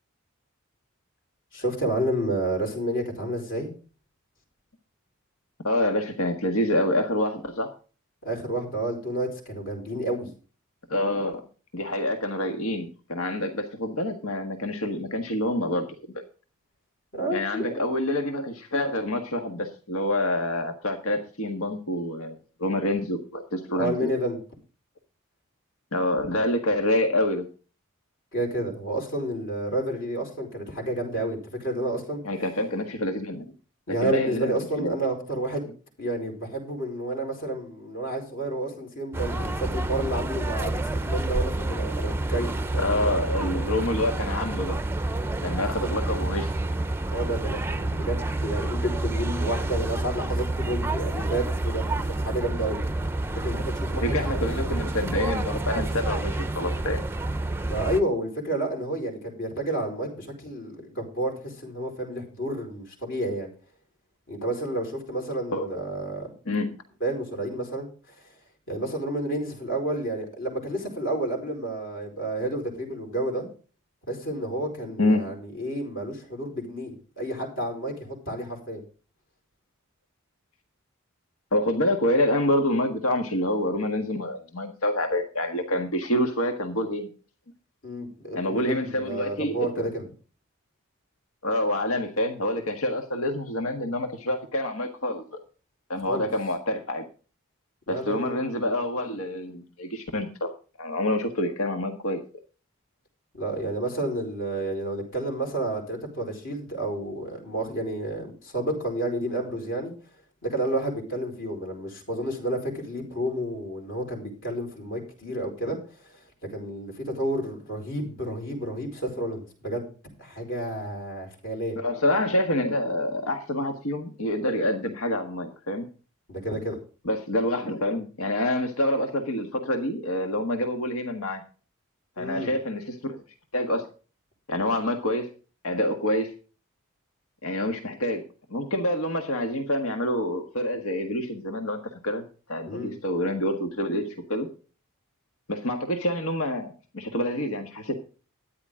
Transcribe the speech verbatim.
شفت يا معلم، آه، راس المنيا كانت عامله ازاي؟ اه يا باشا، كانت لذيذة أوي آخر واحدة صح؟ اخر واحده، اه التو نايتس كانوا جامدين قوي. اه دي حقيقة، كانوا رايقين. كان عندك بس خد بالك، ما ما كانش ما كانش اللي هم برضه خد بالك. آه يعني في. عندك أول ليلة دي ما كانش فيها غير ماتش واحد بس، اللي هو بتوع الثلاثة سي ام بانك ورومان رينز وباتيس اه المين فلورنتين. ايفنت. اه ده اللي كان رايق أوي ده. كده كده هو اصلا الرايفلري دي اصلا كانت حاجه جامده قوي. انت فكره ان انا اصلا، يعني كان فاهم، كان نفسي في لذيذ منه. يعني انا لكن باقي بالنسبه لي الليلات ما كانتش اصلا انا لذيذة. اكتر واحد يعني بحبه من وانا مثلا من وانا عيل صغير هو اصلا سي ام بانك، بالذات الحوار اللي عامله مع سيف مان ده. هو كان متكيف. اه البرومو اللي هو كان عامله ده لما أخد اللقب ومشي. اه ده ده بجد يعني ممكن تكون دي واحده من اسعد لحظات كل الايفنتس كده. كانت حاجه جامده قوي. فكره ان انت تشوف مايكل نرجع احنا كلنا كنا مصدقين إن هو فعلا سابها ومشي خلاص فاهم. آه، ايوه، والفكره لا ان هو يعني كان بيرتجل على المايك بشكل جبار. تحس ان هو فاهم له حضور مش طبيعي يعني. انت مثلا لو شفت مثلا آه، امم باقي المصارعين مثلا، يعني مثلا رومان رينز في الاول، يعني لما كان لسه في الاول قبل ما يبقى هيد اوف ذا بيبل والجو ده، تحس ان هو كان امم يعني ايه، ملوش حضور بجنيه. اي حد على المايك يحط عليه حرفيا. هو خد بالك، وإلى الآن برضه المايك بتاعه مش اللي هو رومان رينز. المايك بتاعه تعبان يعني، اللي كان بيشيله شوية كان بول هيمن. مم، لما بول بول هيمن سابه هيمن آه، دلوقتي جبار كده ات- كده. اه وعالمي فاهم. هو اللي كان شايل أصلا اسمه زمان، لأن هو ما كانش بيعرف يتكلم عن المايك خالص بقى. فاهم، هو ده كان خالص. معترف عادي. لا بس لا رومان لا رينز بقى هو اللي ما يجيش منه بصراحة، يعني عمري ما شفته بيتكلم عن المايك كويس. لا يعني مثلا ال- يعني لو نتكلم مثلا على الثلاثه بتوع ذا شيلد او مؤخ- يعني سابقا، يعني دين امبروز يعني. ده كان اول واحد بيتكلم فيهم. انا مش ما اظنش ان انا فاكر ليه برومو ان هو كان بيتكلم في المايك كتير او كده. لكن اللي فيه تطور رهيب رهيب رهيب سيث رولينز، بجد حاجه خياليه. أنا بصراحة أنا شايف إن ده أحسن واحد فيهم يقدر يقدم حاجة على المايك فاهم. ده كده كده. بس ده لوحده فاهم. يعني أنا مستغرب أصلا في الفترة دي آه، اللي هم جابوا بول هيمن معاه. انا شايف امم ان سيستم مش محتاج اصلا. يعني هو على المايك كويس، اداؤه كويس. يعني هو مش محتاج. ممكن بقى اللي هم عشان عايزين فاهم يعملوا فرقه زي ايفولوشن زمان، لو انت فاكرها بتاعت امم باتيستا وراندي اورتون وتريبل اتش وكده. بس ما اعتقدش يعني ان هم مش هتبقى لذيذ، يعني مش حاسسها.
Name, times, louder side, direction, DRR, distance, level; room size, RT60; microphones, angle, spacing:
voice 1, 1.5-3.7 8.2-10.3 17.1-17.8 23.8-24.4 28.3-32.2 33.9-35.7 36.0-43.2 45.6-45.7 47.1-52.8 53.4-54.7 57.7-63.5 64.3-66.3 67.0-67.9 68.7-73.5 74.1-78.8 87.8-90.0 96.0-96.3 97.9-98.4 103.3-109.9 110.4-115.8 116.0-116.1 116.4-119.9 120.2-121.8 126.3-126.8 132.2-132.5 142.7-142.9, right 1 dB, 55° left, 0 dB, 4.6 m, -30 dB
voice 2, 5.6-7.7 10.9-11.4 11.7-15.9 17.3-24.1 25.9-27.5 32.2-33.5 33.9-34.9 42.8-44.8 45.4-46.5 54.0-57.0 65.5-65.7 66.5-66.8 75.0-75.3 81.5-87.1 88.3-89.8 91.4-95.4 95.9-97.0 97.9-100.5 100.8-102.2 121.8-125.9 127.0-131.4 132.2-133.2 133.5-133.8 134.5-135.3 135.6-136.3 137.4-138.2 138.5-144.5 145.5-147.9, left 1 dB, 80° left, 5 dB, 1.6 m, -27 dB
sound 1, 39.1-58.0, right 2 dB, 10° right, 0.5 m, -28 dB
13.0 x 11.0 x 3.7 m, 0.36 s
head